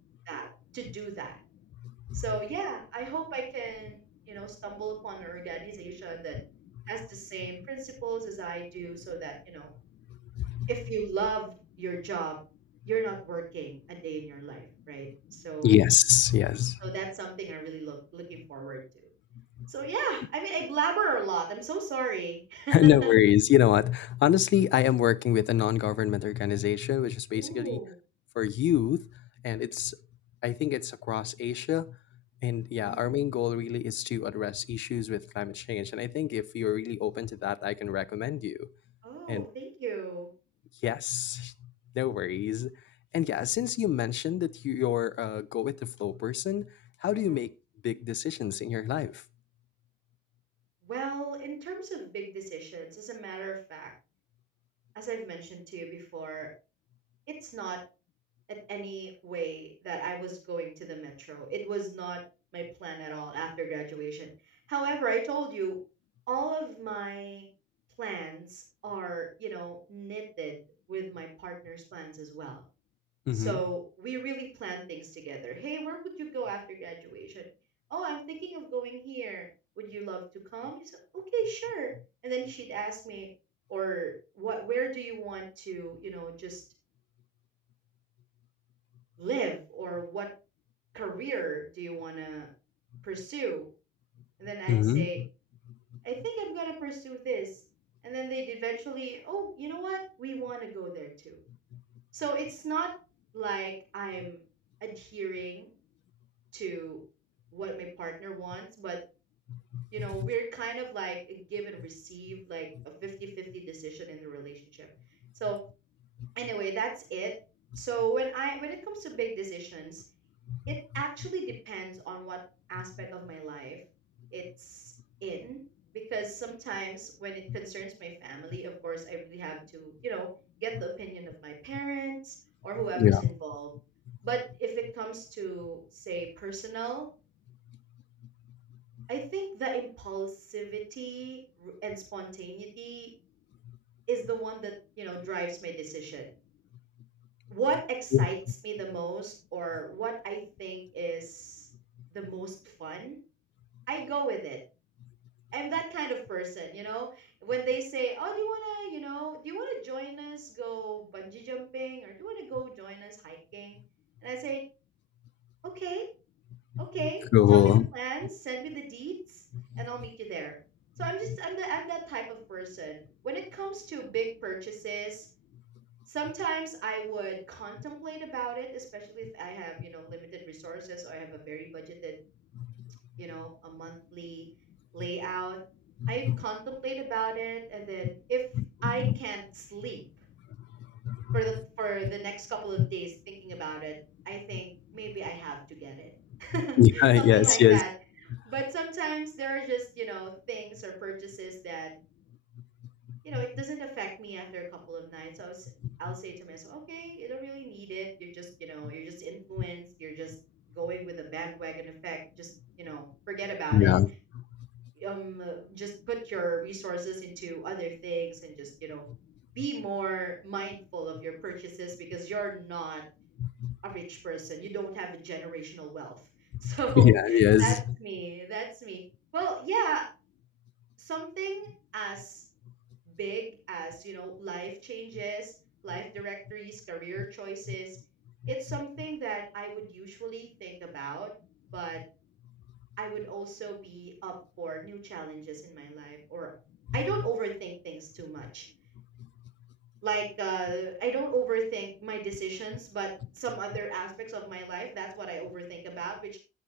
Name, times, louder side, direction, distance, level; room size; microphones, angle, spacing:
voice 1, 0.7-1.4 2.1-4.0 4.3-6.4 6.9-9.7 10.7-12.4 12.9-15.7 16.8-18.8 19.7-22.9 27.3-28.0 32.8-33.1 39.0-40.3 47.2-47.4 50.8-53.9 55.0-56.5 57.3-57.8 58.5-62.2 62.5-65.8 66.3-67.5 68.0-70.6 70.9-72.6 73.3-77.5 77.9-79.5 79.8-80.2 80.5-81.9 82.2-83.3 83.7-86.6 89.2-90.3 90.9-92.5 93.0-93.7 94.4-95.2 96.0-97.6 98.0-101.4 102.1-103.0 103.3-104.4 104.8-105.7 106.5-107.0 107.5-109.0 109.9-112.7 113.0-114.9 115.4-115.6 116.4-117.4 117.8-120.0 120.7-122.4 122.7-123.8 124.3-124.9 125.2-125.6 125.9-130.3 130.6-132.4 132.6-133.7 134.2-137.1 139.1-143.1 144.1-146.3 147.5-148.4 148.6-151.7 152.1-153.2 153.9-154.6 155.5-163.8 164.2-164.6 165.6-166.1 166.8-169.4 169.8-170.6 171.0-175.3 176.1-182.2 183.2-184.5 184.9-185.6 186.1-188.5 188.8-190.0 191.3-194.0 194.3-196.1 196.4-197.9 198.5-201.9 203.2-205.7 206.0-210.3 210.8-212.5 212.8-213.9 215.0-219.0 219.6-223.0 223.8-226.2 226.6-229.0 229.3-230.1 231.0-232.4 233.1-235.5 235.8-238.0 238.5-241.3 241.7-242.0 243.0-246.5 246.9-248.7 250.0-256.4, right 5 dB, 70° right, 5.3 m, -36 dB
voice 2, 1.8-2.2 10.4-10.7 15.6-16.8 19.6-19.7 22.7-27.8 28.4-29.0 29.4-29.9 30.4-31.8 32.4-38.7 39.3-39.4 40.8-41.5 42.0-42.7 43.1-46.6 47.0-47.5 47.8-49.2 73.3-73.6 94.7-95.1 109.5-110.3 120.5-120.7 123.0-123.1 132.9-133.2 148.1-148.3 166.7-167.9 169.7-169.9 182.6-182.7 186.0-186.4 188.6-189.1 191.0-191.4 192.8-192.9 196.8-197.8 203.1-203.4 206.1-206.2 208.8-208.9 213.7-214.1 214.3-214.4 223.4-223.7 226.6-227.8 246.9-247.0, left 12 dB, 70° left, 0.6 m, -25 dB
16.5 x 7.0 x 3.2 m
cardioid pair, 90°, 20 cm